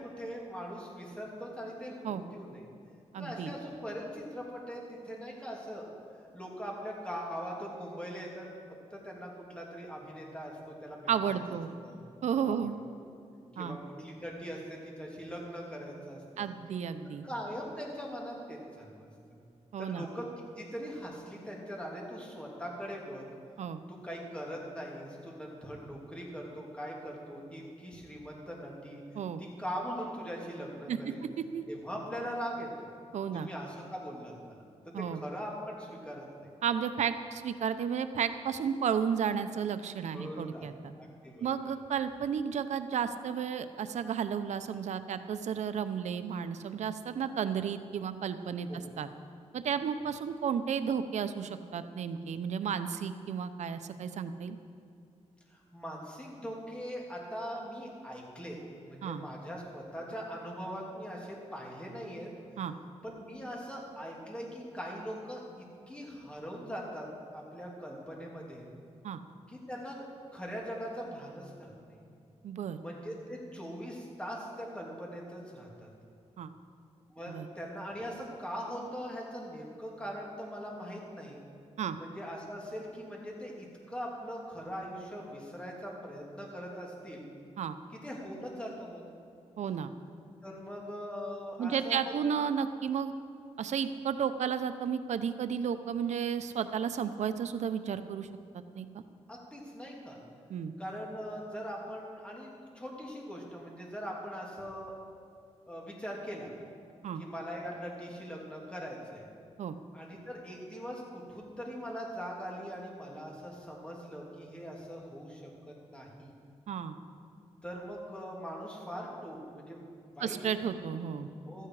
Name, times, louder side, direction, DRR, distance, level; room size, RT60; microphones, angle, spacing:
voice 1, 0.0-2.6 3.2-5.9 6.3-8.5 8.9-10.5 10.8-11.6 11.8-12.0 12.4-12.7 13.0-13.1 13.5-16.5 17.2-19.4 19.8-20.3 20.6-23.2 23.9-29.0 29.4-31.3 31.7-32.9 33.3-34.6 35.2-36.5 40.1-40.6 41.0-41.5 48.7-48.8 55.5-58.6 58.8-62.3 63.0-67.1 67.3-68.6 69.5-70.0 70.3-72.0 72.8-75.9 77.1-81.4 82.0-87.3 88.0-89.0 90.4-92.1 99.3-100.2 100.8-102.5 102.7-104.9 105.7-106.5 107.2-109.2 109.9-115.5 115.9-116.3 117.6-119.8 120.1-120.4 121.5-121.7, equal, 10° left, -2 dB, 2.9 m, -41 dB
voice 2, 3.1-3.5 11.1-11.7 12.2-12.8 13.6-13.8 16.4-17.3 19.7-20.1 23.6-23.8 29.2-29.4 30.9-31.0 31.4-31.6 33.1-33.5 34.9-35.2 36.6-40.9 41.4-49.1 49.5-54.6 59.0-59.2 62.6-62.7 69.0-69.2 72.4-72.8 76.4-76.5 77.3-77.5 81.8-82.0 87.6-87.8 89.6-89.9 91.6-93.1 93.6-98.3 98.5-99.0 100.5-100.7 107.0-107.2 109.6-109.7 116.7-117.0 120.2-121.3, right 7 dB, 80° right, 10 dB, 0.7 m, -33 dB
16.0 x 13.5 x 4.8 m, 2.4 s
wide cardioid pair, 120°, 12 cm